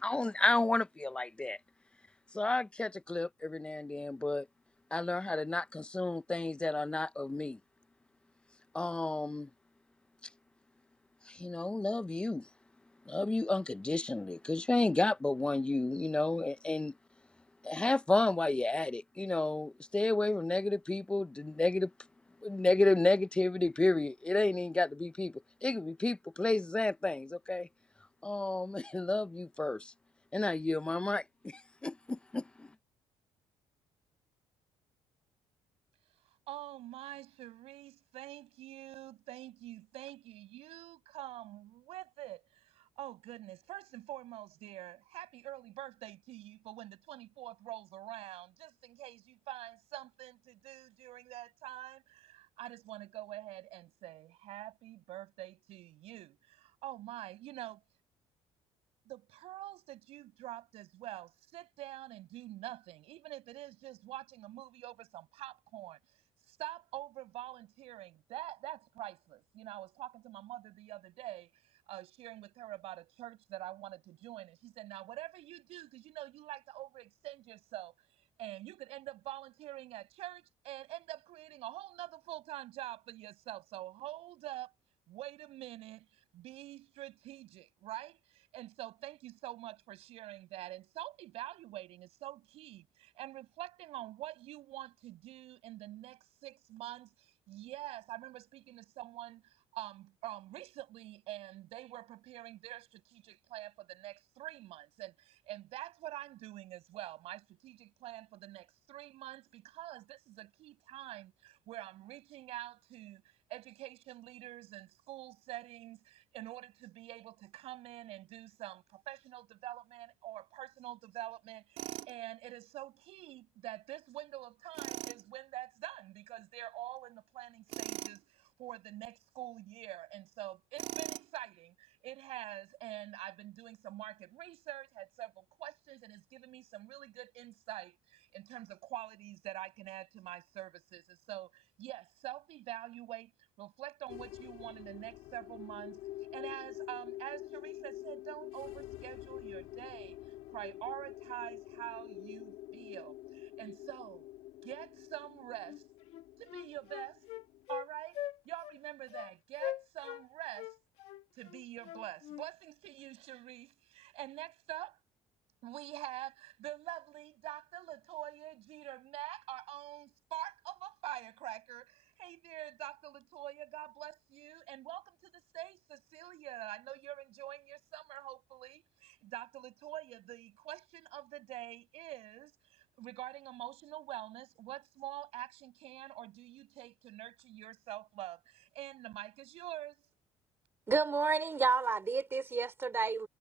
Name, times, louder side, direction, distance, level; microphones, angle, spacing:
voice 1, 0.0-1.6 2.3-4.5 4.9-7.6 8.7-9.5 11.3-12.5 13.1-16.9 17.6-21.9 22.4-27.7 28.2-29.9 30.3-32.7, left 2 dB, 10° left, 0.5 m, -31 dB
voice 2, 36.2-57.8 59.1-66.0 66.5-84.7 85.1-99.4 99.7-143.3 143.6-150.2 150.5-154.3 154.6-155.8 156.4-157.2 157.7-158.2 158.4-160.7 161.3-165.0 165.6-190.0, right 15 dB, 70° right, 6.8 m, -46 dB
Tools, 121.8-122.1 124.7-125.2 127.7-128.2 130.8-131.4, right 16 dB, 90° right, 3.2 m, -40 dB
sound 1, 144.1-157.7, left 15 dB, 90° left, 2.1 m, -47 dB
Wind instrument woodwind instrument, 155.6-155.8 156.1-157.9 158.1-158.4 158.6-158.8 159.1-159.3 159.6-160.2 160.6-162.4, left 14 dB, 70° left, 1.4 m, -42 dB
voice 3, 190.9-193.3, right 4 dB, 20° right, 3.5 m, -30 dB
cardioid pair, 160°, 11 cm